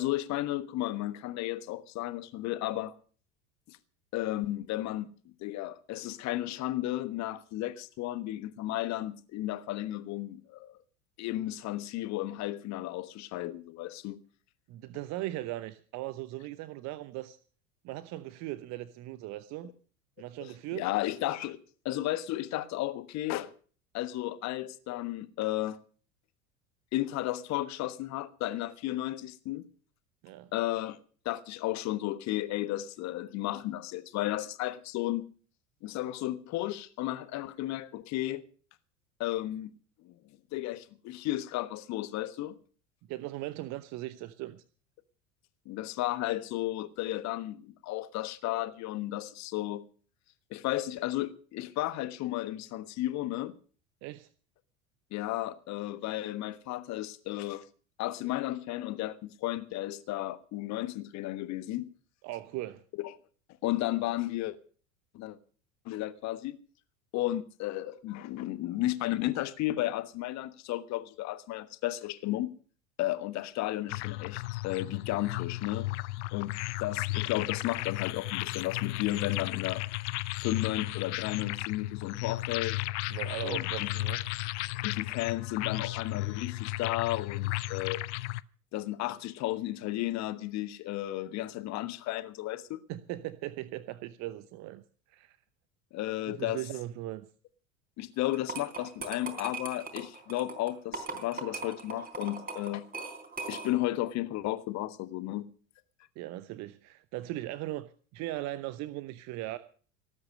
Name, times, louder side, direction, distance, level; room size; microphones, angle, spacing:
voice 1, 0.0-2.9 3.7-3.8 4.1-5.1 5.4-10.8 11.2-14.2 20.4-20.5 20.7-21.6 21.8-23.5 23.9-25.8 26.9-29.6 30.5-31.0 31.2-35.2 35.8-38.4 39.2-39.7 40.0-40.1 40.5-42.6 45.6-49.8 50.5-53.5 55.1-57.6 58.0-61.9 63.6-64.6 65.1-65.4 65.8-66.6 67.1-72.5 73.0-75.9 76.3-76.5 76.8-79.8 80.4-82.8 83.4-83.9 84.8-88.0 88.7-92.8 95.9-96.6 98.0-102.9 103.5-105.5, left 15 dB, 40° left, 1.3 m, -33 dB
voice 2, 14.7-17.4 17.8-19.7 20.2-20.9 30.2-30.5 43.1-44.6 54.0-54.3 62.2-62.8 83.1-84.2 92.9-95.4 96.3-97.3 106.2-109.6, right 16 dB, 40° right, 0.9 m, -38 dB
sound 1, 73.9-88.4, left 19 dB, 55° left, 0.7 m, -34 dB
sound 2, 98.3-103.9, right 4 dB, 20° right, 4.0 m, -40 dB
18.0 x 8.9 x 6.4 m
figure-of-eight pair, 75°, 41 cm